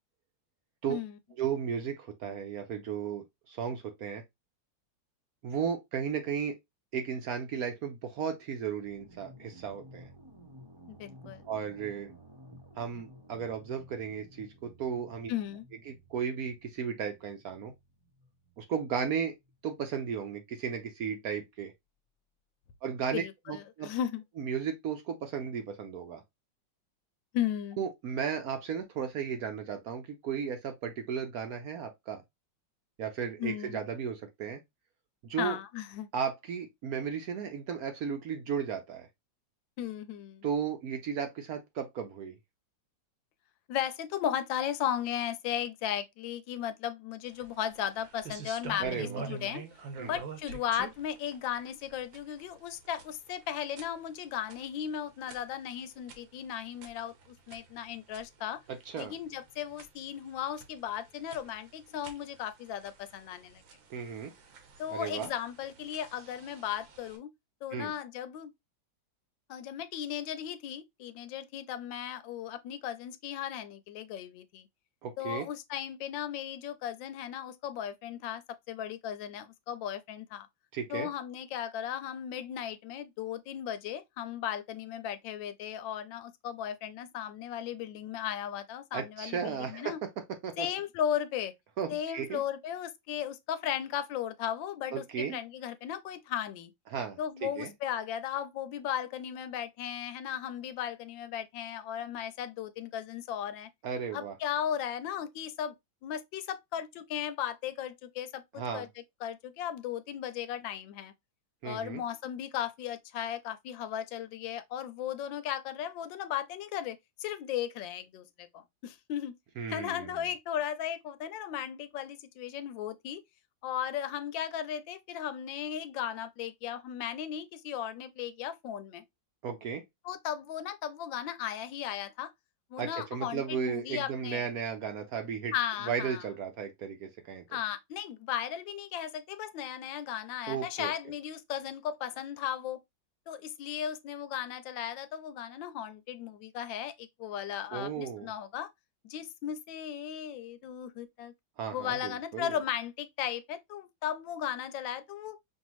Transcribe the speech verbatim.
तो हुँ, जो म्यूज़िक होता है या फिर जो सॉन्ग्स होते हैं, वो कहीं न कहीं एक इंसान की लाइफ़ में बहुत ही ज़रूरी इंसा हिस्सा होते हैं। बिल्कुल। और हम अगर ऑब्ज़र्व करेंगे इस चीज़ को तो हम ये हुँ, पाएँगे कि कोई भी किसी भी टाइप का इंसान हो, उसको गाने तो पसंद ही होंगे किसी न किसी टाइप के। और गाने के बिल्कुल। साथ-साथ म्यूज़िक तो उसको पसंद ही पसंद होगा। हुँ, तो मैं आपसे ना थोड़ा-सा ये जानना चाहता हूँ कि कोई ऐसा पर्टिकुलर गाना है आपका या फिर एक से हुँ, ज़्यादा भी हो सकते हैं, जो हाँ। आपकी मेमोरी से ना एकदम एब्सोल्यूटली जुड़ जाता है? हुँ, तो हुँ। ये चीज़ आपके साथ कब-कब हुई? वैसे तो बहुत सारे सॉन्ग हैं ऐसे एग्ज़ैक्टली कि मतलब मुझे जो बहुत ज़्यादा This पसंद is है और starting अरे मेमोरी से वाह! जुड़े हैं। remaining but one hundred dollars tick शुरुआत two. मैं एक गाने से करती हूँ क्योंकि उस टा उससे पहले ना मुझे गाने ही मैं उतना ज़्यादा नहीं सुनती थी, ना ही मेरा उत उसमें इतना इंटरेस्ट था। अच्छा। लेकिन जब से वो सीन हुआ उसके बाद से ना रोमांटिक सॉन्ग मुझे काफ़ी ज़्यादा पसंद आने लगे। हुँ, हुँ। तो अरे वाह! एग्ज़ाम्पल के लिए अगर मैं बात करूँ तो हुँ, ना जब अ, जब मैं टीनेजर ही थी टीनेजर थी तब मैं ओ, अपनी कज़िन्स के यहाँ रहने के लिए गई हुई थी। तो ओके। उस टाइम पे ना मेरी जो कज़िन है ना उसका बॉयफ्रेंड था, सबसे बड़ी कज़िन है उसका बॉयफ्रेंड था। ठीक तो है। हमने क्या करा हम मिडनाइट में दो तीन बजे हम बालकनी में बैठे हुए थे और ना उसका बॉयफ्रेंड ना सामने वाली बिल्डिंग में आया हुआ था। सामने वाली अच्छा। बिल्डिंग में ना सेम फ्लोर पे सेम ओके, फ्लोर पे उसके उसका फ्रेंड का फ्लोर था वो बट उसके ओके। फ्रेंड के घर पे ना कोई था नहीं। हाँ, तो वो ठीक है। उस पे आ गया था, अब वो भी बालकनी में बैठे हैं, है ना? हम भी बालकनी में बैठे हैं और हमारे साथ दो तीन कज़िन्स और हैं। अरे अब वाह! क्या हो रहा है ना कि सब मस्ती सब कर चुके हैं, बातें कर चुके हैं, सब कुछ कर हाँ। चुक कर चुके हैं, अब दो तीन बजे का टाइम है हुँ, और हुँ। मौसम भी काफ़ी अच्छा है, काफ़ी हवा चल रही है और वो दोनों क्या कर रहे हैं, वो दोनों बातें नहीं कर रहे, सिर्फ़ देख रहे हैं एक-दूसरे को। है ना? तो एक हुँ। थोड़ा-सा एक होता है ना रोमांटिक वाली सिचुएशन वो थी और हम क्या कर रहे थे, फिर हमने एक गाना प्ले किया, हम मैंने नहीं किसी और ने प्ले किया फ़ोन में। ओके। तो तब वो ना तब वो गाना आया ही आया था। वो ना अच्छा, अच्छा मतलब हॉन्टेड मूवी एकदम आपने नया-नया गाना था, अभी हिट हाँ, वायरल चल हाँ। रहा था एक तरीके से कहें तो। हाँ, नहीं वायरल भी नहीं कह सकते बस नया-नया गाना आया था, ओके, शायद ओके। मेरी उस कज़िन को पसंद था वो, तो इसलिए उसने वो गाना चलाया था, तो वो गाना ना हॉन्टेड मूवी का है, एक वो वाला अ, आपने ओह! सुना होगा, जिस्म से रूह तक, हाँ, वो हाँ, वाला गाना थोड़ा बिल्कुल। रोमांटिक टाइप है, तो तब वो गाना चलाया तो वो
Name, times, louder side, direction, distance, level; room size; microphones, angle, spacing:
voice 1, 1.4-4.2 5.4-6.5 6.9-10.1 11.5-12.1 12.8-15.3 15.9-17.7 18.6-19.3 19.6-21.7 22.8-23.9 24.4-26.2 27.8-32.2 33.0-34.6 35.2-35.6 36.1-39.1 40.4-42.3 48.8-49.3 50.0-50.1 58.9-59.1 63.9-64.3 64.9-65.3 67.7-67.9 75.0-75.5 80.7-81.1 88.9-89.9 90.4-90.7 91.8-92.4 94.9-95.4 96.9-97.7 103.8-104.3 108.6-108.9 111.6-112.0 119.6-120.2 129.4-129.8 132.8-135.5 135.9-137.6 140.5-140.9 147.7-148.3 151.6-152.6, right 7 dB, 65° right, 1.0 m, -35 dB
sound 1, 8.8-20.3, equal, 25° right, 0.7 m, -55 dB
voice 2, 10.9-11.4 15.3-15.7 23.1-24.2 27.3-27.8 33.4-33.8 35.4-36.1 39.8-40.4 43.7-49.6 50.0-57.1 57.5-58.6 59.0-63.6 64.8-67.3 67.6-68.5 69.5-74.7 75.2-78.4 78.7-80.5 80.9-90.0 90.6-91.5 91.9-96.7 97.2-103.7 104.1-105.7 106.0-108.9 109.2-111.1 111.6-119.3 119.7-123.2 123.6-129.0 130.0-132.3 132.7-134.4 135.5-136.3 137.5-142.8 143.3-148.7 149.0-151.3 151.7-155.4, left 10 dB, 85° left, 1.3 m, -36 dB
sound 2, 47.3-67.2, right 4 dB, 85° right, 1.7 m, -48 dB
5.3 x 2.7 x 2.9 m
omnidirectional pair, 2.0 m